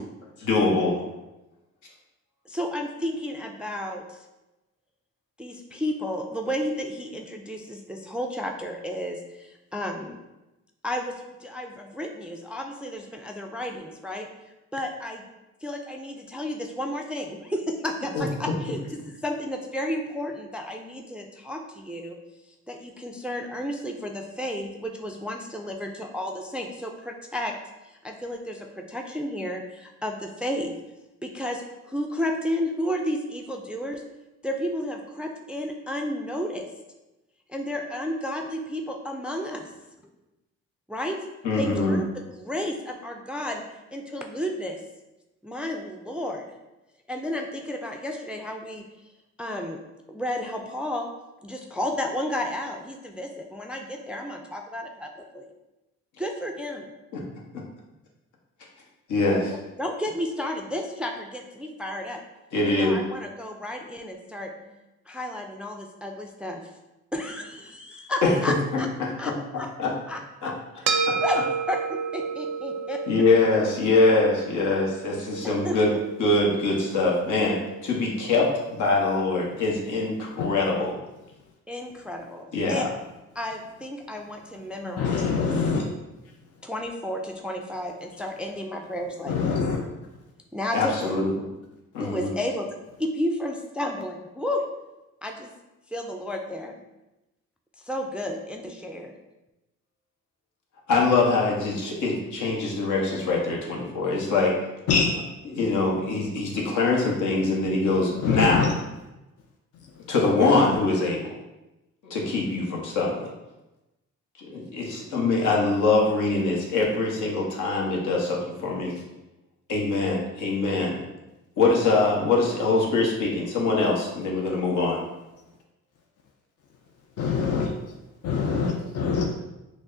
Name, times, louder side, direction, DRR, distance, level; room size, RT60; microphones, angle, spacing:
voice 1, 0.4-1.0 18.1-18.3 41.4-42.0 57.1-57.2 59.1-59.6 62.5-63.0 68.2-68.3 69.0-69.4 69.8-69.9 70.4-70.5 71.1-71.2 73.1-75.9 76.2-80.9 82.5-82.9 84.8-84.9 90.7-91.3 91.9-92.3 100.9-104.5 105.5-108.7 110.1-111.3 112.0-113.3 114.4-118.9 119.7-121.0 121.6-125.0, left 3 dB, 75° left, -2 dB, 1.0 m, -23 dB
voice 2, 2.5-4.3 5.4-10.2 10.8-14.3 14.7-15.2 15.6-22.2 22.7-27.5 27.8-30.7 31.2-34.0 34.4-36.6 37.5-39.7 40.9-41.2 41.6-43.6 43.9-44.8 45.4-46.6 47.1-48.8 49.4-49.8 50.1-51.1 51.4-55.5 56.2-56.9 59.8-62.2 62.7-64.5 65.1-66.6 67.1-68.9 69.2-69.7 70.1-70.5 70.8-70.9 71.2-71.4 71.7-73.0 75.4-75.8 81.7-82.9 83.4-85.5 86.6-89.6 90.5-91.2 92.0-94.6 95.2-95.5 95.9-96.8 97.8-99.1, left 1 dB, 5° right, 2 dB, 0.3 m, -32 dB
sound 1, 70.9-79.5, right 5 dB, 70° right, 0.5 m, -32 dB
voice 3, 85.0-85.9 89.3-89.8 104.9-105.1 108.2-108.7 127.2-127.7 128.2-129.2, left 5 dB, 55° left, 1 dB, 0.5 m, -24 dB
6.0 x 2.0 x 2.6 m, 1.0 s
cardioid pair, 90°, 30 cm